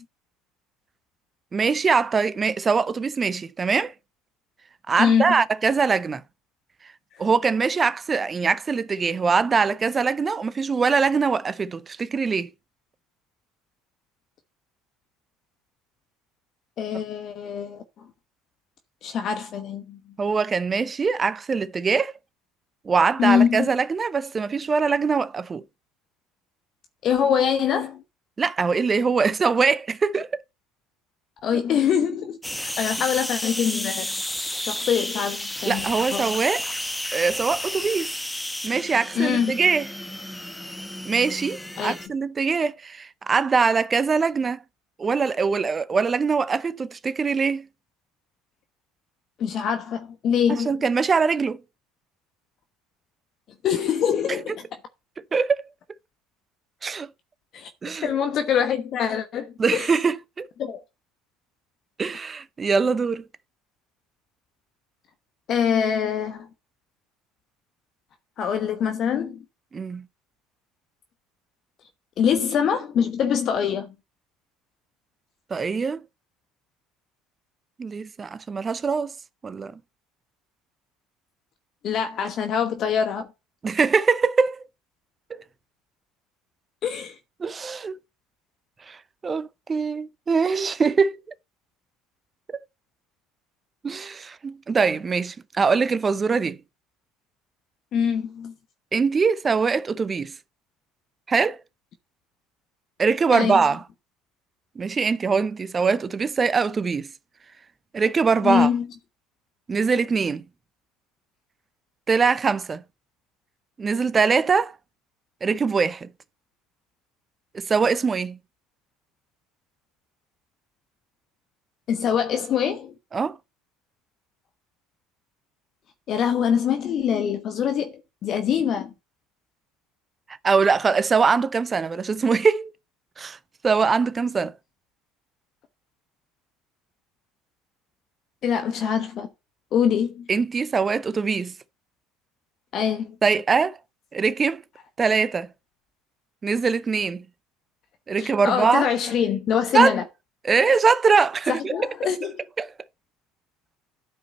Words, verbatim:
ماشي على الطريق ما... سواق اتوبيس ماشي تمام، عدى امم. على كذا لجنة، وهو كان ماشي عكس يعني عكس الاتجاه، وعدى على كذا لجنة ومفيش ولا لجنة وقفته، تفتكري ليه؟ آه مش عارفة دي. هو كان ماشي عكس الاتجاه وعدى على امم. كذا لجنة بس مفيش ولا لجنة وقفوه. ايه هو يعني ده؟ لا هو ايه اللي هو سواق. أوي. انا بحاول افهم يمكن شخصية، مش عارفة لا يعني هو خالص. سواق، آه، سواق اتوبيس ماشي عكس امم. الاتجاه، ماشي ايوه. عكس الاتجاه، عدى على كذا لجنة، ولا ولا, ولا لجنة وقفته، تفتكري ليه؟ مش عارفة ليه. عشان كان ماشي على رجله. المنطق الوحيد فعلا. يلا دورك. آه هقول لك مثلا، مم. ليه السما مش بتلبس طاقية؟ طاقية؟ ليه س- عشان ملهاش راس ولا؟ لا، عشان الهوا بيطيرها. اوكي ماشي. طيب ماشي هقول لك الفزورة دي. امم. انتي سواقة اتوبيس، حلو، ركب ايوه. اربعة، ماشي، انتي هو انتي سواقة اتوبيس سايقة اتوبيس، ركب اربعة، امم. نزل اتنين، طلع خمسة، نزل تلاتة، ركب واحد، السواق اسمه ايه؟ السواق اسمه ايه؟ اه. يا لهوي، انا سمعت ال- الفزورة دي دي قديمة. او لا خلاص، السواق عنده كام سنة، بلاش اسمه ايه. السواق عنده كام سنة؟ لا مش عارفة، قولي. انتي سواقة اتوبيس ايوه. سايقة، ركب تلاتة، نزل اتنين، ركب اه، اربعة. تلاتة وعشرين اللي هو سننا. ايه شاطرة. صح كده؟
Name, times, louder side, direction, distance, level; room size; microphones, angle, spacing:
voice 1, 1.5-3.9 4.9-6.2 7.2-12.5 20.2-22.1 22.8-25.6 28.4-30.4 35.7-36.6 37.1-38.1 38.6-39.9 41.1-44.6 45.0-47.7 50.5-51.6 55.3-55.6 56.8-57.1 57.8-58.1 59.6-60.5 62.0-63.2 69.7-70.0 75.5-76.0 77.8-79.1 79.4-79.8 83.6-84.6 85.3-85.4 87.4-88.0 88.9-89.0 89.2-91.2 92.5-92.6 93.8-96.6 98.9-100.3 101.3-101.6 103.0-103.8 104.8-107.1 107.9-108.7 109.7-110.4 112.1-112.8 113.8-114.7 115.4-116.1 117.5-118.4 123.1-123.4 130.4-132.7 133.2-133.4 133.6-134.5 140.3-141.5 143.2-143.8 144.1-144.6 145.0-145.5 146.4-147.2 148.1-148.9 149.7-149.9 150.4-151.7 152.6-152.7, right 5 dB, 30° right, 0.6 m, -22 dB
voice 2, 5.0-5.4 16.8-17.8 19.0-20.0 23.2-23.7 27.0-28.0 31.4-34.3 34.7-36.3 39.1-39.5 41.8-41.9 49.4-50.7 53.6-54.6 57.5-57.7 58.0-59.9 60.6-60.8 65.5-66.5 68.4-69.4 72.2-73.9 81.8-83.3 86.8-87.2 97.9-98.5 103.3-103.6 108.4-108.9 121.9-122.9 126.1-127.9 128.2-128.9 138.4-139.3 139.7-140.2 142.7-143.2 148.2-150.0 151.5-152.3, left 8 dB, 50° left, 1.1 m, -24 dB
sound 1, 32.4-42.1, left 1 dB, 5° left, 1.1 m, -32 dB
12.0 x 5.1 x 4.2 m
hypercardioid pair, 65°, 0 cm